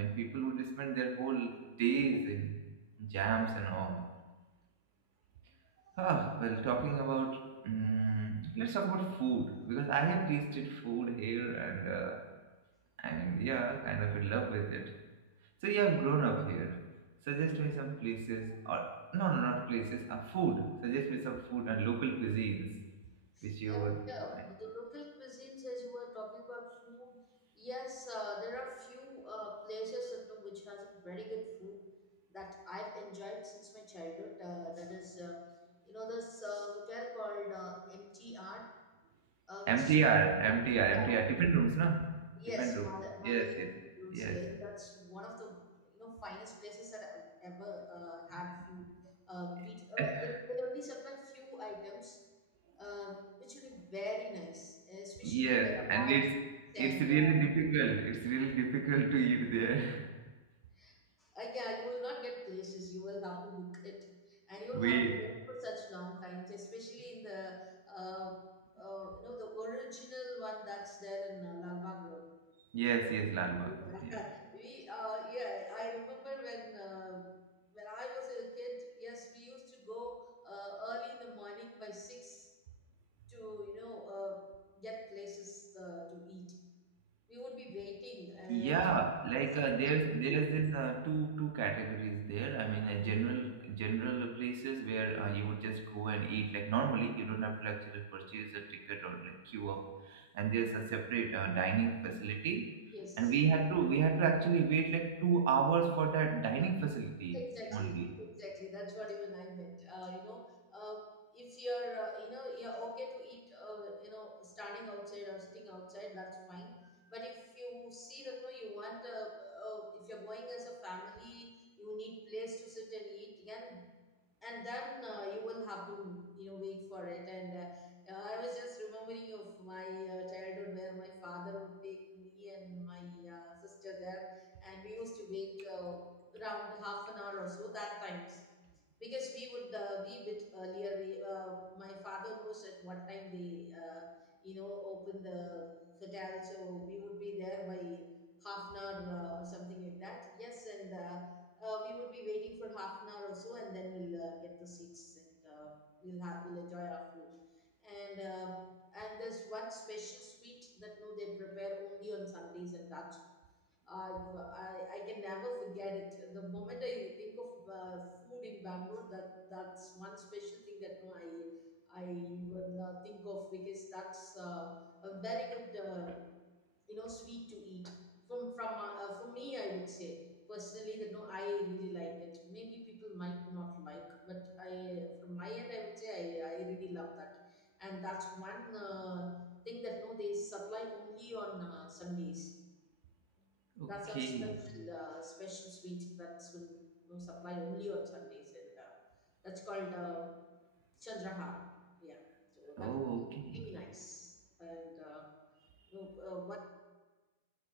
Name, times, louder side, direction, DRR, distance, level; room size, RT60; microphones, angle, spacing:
voice 1, 0.0-2.6 3.0-4.1 5.9-12.3 13.0-15.0 15.6-16.9 17.2-22.8 23.4-24.0 39.7-42.3 42.6-42.9 43.2-43.7 44.1-44.4 48.6-48.7 50.0-50.3 55.2-56.4 56.8-60.2 64.7-65.3 72.7-74.2 88.5-102.8 103.2-107.4 107.7-108.1 193.8-194.6 202.8-203.7, right 6 dB, 60° right, 6 dB, 0.6 m, -33 dB
voice 2, 23.4-27.2 27.5-31.9 32.3-35.5 35.9-38.7 39.5-40.0 40.5-40.6 40.9-41.1 42.4-43.6 44.0-48.9 49.3-52.2 52.8-56.2 56.7-57.4 60.8-68.5 68.7-72.3 73.6-77.4 77.7-82.5 83.3-84.5 84.8-86.6 87.3-89.1 89.3-89.5 90.3-90.5 93.0-93.2 102.9-103.3 107.3-111.1 111.3-123.9 124.4-138.4 139.0-144.1 144.4-145.7 146.0-148.1 148.4-155.8 156.0-157.3 157.8-163.2 163.9-171.5 171.9-176.2 176.9-192.5 193.8-196.8 197.1-199.0 199.4-200.4 201.0-201.7 202.0-202.2 202.5-203.2 203.5-204.3 204.6-205.3 205.9-206.6, left 1 dB, 10° left, 1 dB, 1.3 m, -45 dB
9.8 x 6.4 x 2.4 m, 1.2 s
hypercardioid pair, 130°, 0 cm